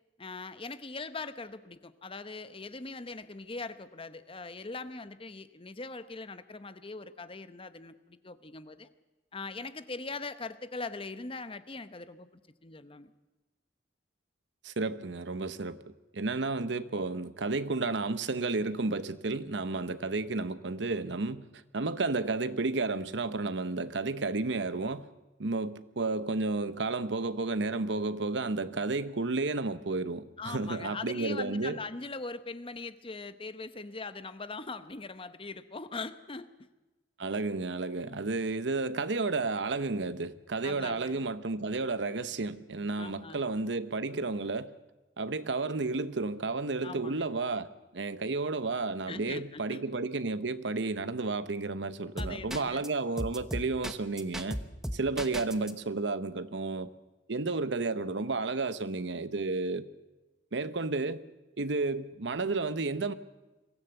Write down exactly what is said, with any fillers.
அ எனக்கு இயல்பா இருக்கிறது பிடிக்கும். அதாவது எதுவுமே வந்து எனக்கு மிகையா இருக்கக்கூடாது. அ எல்லாமே வந்துட்டு இ நிஜ வாழ்க்கையில நடக்கிற மாதிரியே ஒரு கதை இருந்தா அது எனக்கு பிடிக்கும் அப்படிங்கும்போது, அ எனக்கு தெரியாத கருத்துக்கள் அதில இருந்தாங்காட்டி எனக்கு அது ரொம்ப பிடிச்சுச்சுன்னு சொல்லலாங்க. சிறப்புங்க. ரொம்ப சிறப்பு. என்னன்னா வந்து, இப்போ கதைக்கு உண்டான அம்சங்கள் இருக்கும் பட்சத்தில், நம்ம அந்த கதைக்கு நமக்கு வந்து நம் நமக்கு அந்த கதை பிடிக்க ஆரம்பிச்சுரும். அப்புறம் நம்ம அந்த கதைக்கு அடிமையாயிருவோம். ம ப கொஞ்சம் காலம் போக, போக, நேரம் போக, போக அந்த கதைக்குள்ளேயே நம்ம போயிருவோம். ஆமாங்க. அதிலேயே அப்படிங்கிறது வந்துட்டு வந்து அந்த ஐந்தில ஒரு பெண்மணிய சு தேர்வு செஞ்சு அது நம்ப தான் அப்படிங்கிற மாதிரி இருப்போம். அழகுங்க, அழகு. அது இது கதையோட அழகுங்க அது. கதையோட ஆமாங்க. அழகு மற்றும் கதையோட ரகசியம். என்னன்னா, ஆஹா. மக்கள வந்து படிக்கிறவங்கள அப்படியே கவர்ந்து இழுத்துரும். கவர்ந்து இழுத்து, "உள்ள ஆமாங்க. வா, என் கையோட வா. நான் அப்படியே படிக்க, படிக்க நீ அப்படியே படி. நடந்து வா." அப்படிங்கிற மாரி சொல்றது தான். ரொம்ப அதேதாங்க. அழகாவும், ரொம்ப தெளிவாவும் சொன்னீங்க. சிலப்பதிகாரம் பத்தி சொல்றதா இருக்கட்டும், எந்த ஒரு கதையா இருக்கட்டும், ரொம்ப அழகா சொன்னீங்க. இது மேற்கொண்டு இது மனதுல வந்து எந்த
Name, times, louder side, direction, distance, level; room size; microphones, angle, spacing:
voice 1, 0.2-8.9 9.3-12.3 12.6-13.1 30.4-36.5 38.0-38.2 40.6-41.2 43.0-43.5 46.8-47.3 49.1-49.8 52.2-52.8, left 3 dB, 30° left, 0.9 m, -41 dB
voice 2, 14.6-15.8 16.1-21.4 21.7-25.0 25.4-31.8 37.2-44.7 45.2-54.6 54.9-56.9 57.3-59.9 60.5-61.2 61.6-63.1, right 3 dB, 70° right, 0.9 m, -32 dB
sound 1, 52.2-52.9 53.2-55.7, equal, 5° right, 1.0 m, -35 dB
23.0 x 15.0 x 8.0 m
head